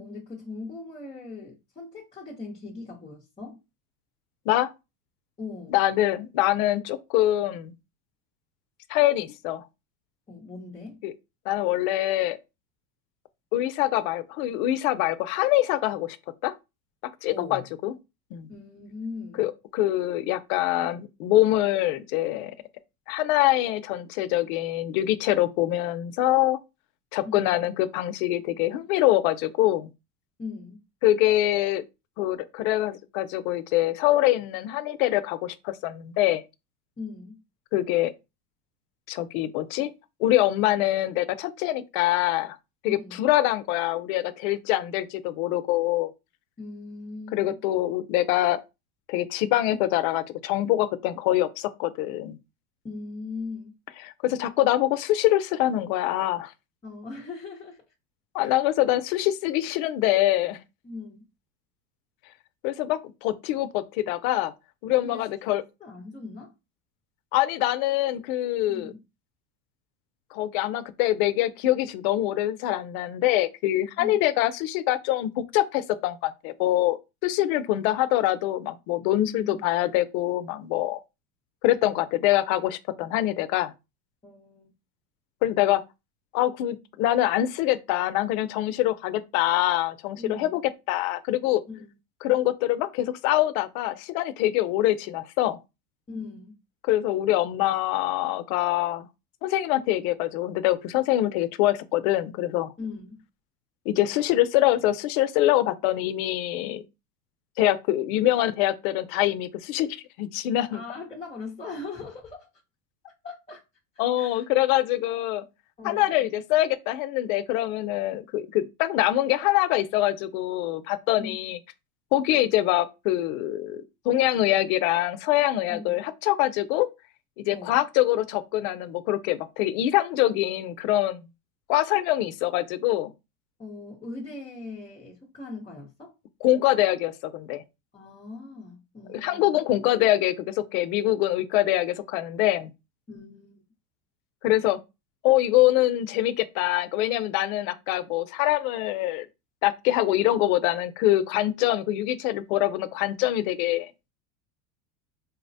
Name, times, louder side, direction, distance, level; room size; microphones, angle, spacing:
voice 1, 0.0-3.6 5.4-5.7 10.3-11.0 17.3-17.7 18.5-19.4 27.2-27.6 30.4-30.8 37.0-37.4 42.9-43.3 46.6-47.6 52.8-53.7 56.8-57.8 60.8-61.2 65.0-65.2 65.5-66.5 68.7-69.0 74.0-74.2 79.2-79.6 83.0-83.1 84.2-84.7 90.2-90.5 91.7-91.9 96.1-96.5 102.8-103.2 110.7-112.5 113.2-113.6 114.2-114.4 115.8-116.3 121.2-121.5 125.7-126.0 127.5-127.8 133.6-136.1 137.9-139.6 143.1-143.6, left 3 dB, 15° left, 0.7 m, -39 dB
voice 2, 5.7-7.7 8.9-9.6 11.0-11.1 11.5-12.4 13.5-16.2 16.4-16.5 17.2-17.9 18.3-18.5 19.4-22.5 23.1-26.6 27.1-29.9 31.0-31.8 32.2-36.4 37.7-38.1 39.1-39.9 40.2-42.6 42.8-46.1 47.3-48.6 49.1-52.4 54.2-56.5 58.3-60.6 62.6-64.5 64.8-65.6 67.3-68.9 70.3-81.0 81.6-83.7 85.4-85.8 86.3-90.6 90.9-91.6 92.2-95.6 96.9-99.1 99.4-102.7 103.9-106.8 107.6-110.8 114.0-115.4 115.8-121.6 122.1-126.9 127.4-131.2 131.7-133.1 136.4-137.6 139.1-142.7 144.4-144.8 145.2-149.3 149.6-153.9, left 14 dB, 65° left, 0.5 m, -24 dB
4.0 x 2.0 x 2.6 m
supercardioid pair, 115°, 46 cm